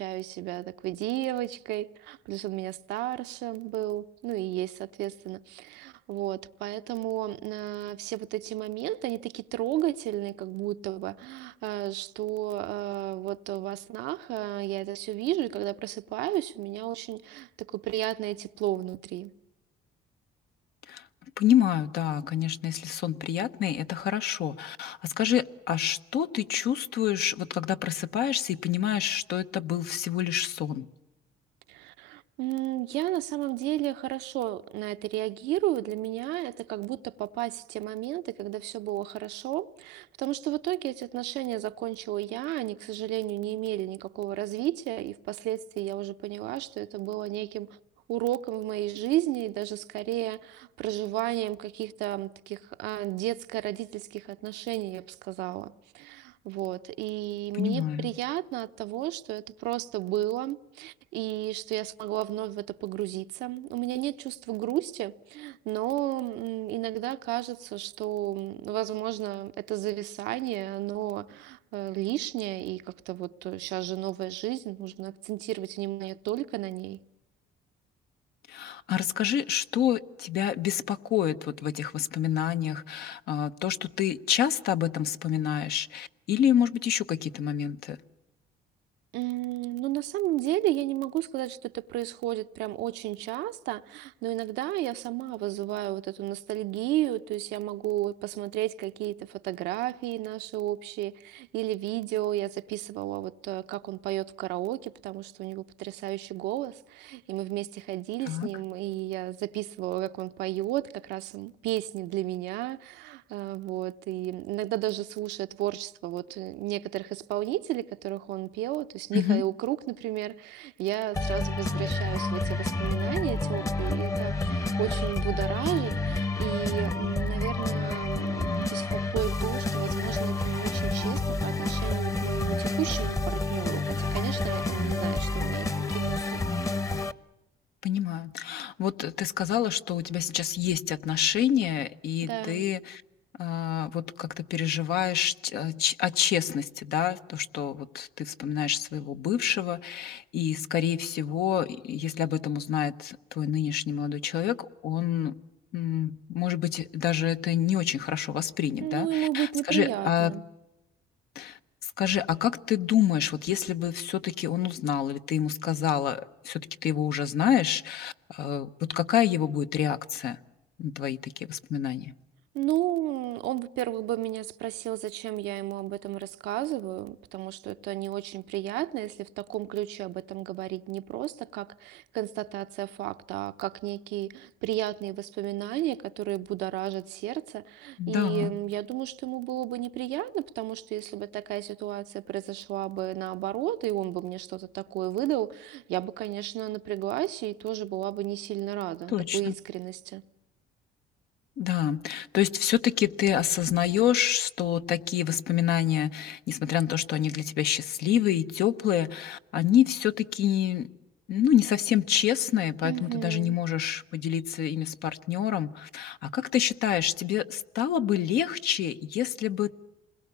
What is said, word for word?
ощущаю себя такой девочкой, плюс он меня старше был, ну и есть, соответственно. Вот, поэтому э, все вот эти моменты, они такие трогательные, как будто бы, э, что э, вот во снах э, я это все вижу, и когда просыпаюсь, у меня очень такое приятное тепло внутри. Понимаю, да, конечно, если сон приятный, это хорошо. А скажи, а что ты чувствуешь, вот когда просыпаешься и понимаешь, что это был всего лишь сон? М, Я на самом деле хорошо на это реагирую. Для меня это как будто попасть в те моменты, когда все было хорошо, потому что в итоге эти отношения закончила я, они, к сожалению, не имели никакого развития, и впоследствии я уже поняла, что это было неким уроком в моей жизни и даже скорее проживанием каких-то таких а, детско-родительских отношений, я бы сказала. Вот. И мне Понимаю. приятно от того, что это просто было, и что я смогла вновь в это погрузиться. У меня нет чувства грусти, но м, иногда кажется, что, м, возможно, это зависание, но э, лишнее, и как-то вот сейчас же новая жизнь, нужно акцентировать внимание только на ней. А расскажи, что тебя беспокоит вот в этих воспоминаниях? А, то, что ты часто об этом вспоминаешь, или, может быть, еще какие-то моменты? М, Ну, на самом деле, я не могу сказать, что это происходит прям очень часто, но иногда я сама вызываю вот эту ностальгию, то есть я могу посмотреть какие-то фотографии наши общие или видео. Я записывала вот э, как он поет в караоке, потому что у него потрясающий голос, и мы вместе ходили с Так. ним, и я записывала, как он поет, как раз м, песни для меня. Э, Вот, и иногда даже слушая творчество вот э, некоторых исполнителей, которых он пел, то есть Мгм. Михаил Круг, например, я сразу возвращаюсь в эти воспоминания теплые, и это очень будоражит, и, наверное, беспокоит то, что, возможно, это не очень честно по отношению к моему текущему партнеру, хотя, конечно, я не знаю, что у меня есть такие мысли. Понимаю. Вот ты сказала, что у тебя сейчас есть отношения, и Да. ты, а, вот как-то переживаешь ч а, ч о честности, да? То, что вот ты вспоминаешь своего бывшего, и, скорее всего, и если об этом узнает твой нынешний молодой человек, он, м, может быть, даже это не очень хорошо воспримет, да? Ну, ему будет Скажи, а неприятно. Скажи, а как ты думаешь, вот если бы все таки он узнал или ты ему сказала, все таки ты его уже знаешь, э, вот какая его будет реакция на твои такие воспоминания? Ну, он, во-первых, бы меня спросил, зачем я ему об этом рассказываю, потому что это не очень приятно, если в таком ключе об этом говорить не просто как констатация факта, а как некие приятные воспоминания, которые будоражат сердце. И Да, м, я думаю, что ему было бы неприятно, потому что если бы такая ситуация произошла бы наоборот, и он бы мне что-то такое выдал, я бы, конечно, напряглась и тоже была бы не сильно рада такой точно. искренности. Да, то есть все таки ты осознаешь, что такие воспоминания, несмотря на то, что они для тебя счастливые и теплые, они все таки ну, не совсем честные, поэтому ты даже не Мгм. можешь поделиться ими с партнером. А как ты считаешь, тебе стало бы легче, если бы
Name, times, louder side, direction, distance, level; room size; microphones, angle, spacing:
voice 1, 0.0-19.3 31.7-47.8 48.1-77.0 89.1-136.4 142.2-142.7 158.8-160.4 172.5-200.2 212.8-213.6, right 15 dB, 90° right, 0.8 m, -32 dB
voice 2, 21.4-30.9 57.6-58.1 78.5-88.0 108.3-108.5 119.1-119.4 137.8-143.0 143.4-155.4 155.7-160.3 161.3-170.4 170.8-172.1 188.0-188.5 199.1-199.5 201.6-210.9 211.3-219.8, left 10 dB, 70° left, 1.0 m, -27 dB
sound 1, 121.1-137.1, left 2 dB, 20° left, 0.9 m, -29 dB
27.5 x 21.0 x 8.2 m
cardioid pair, 110°, 17 cm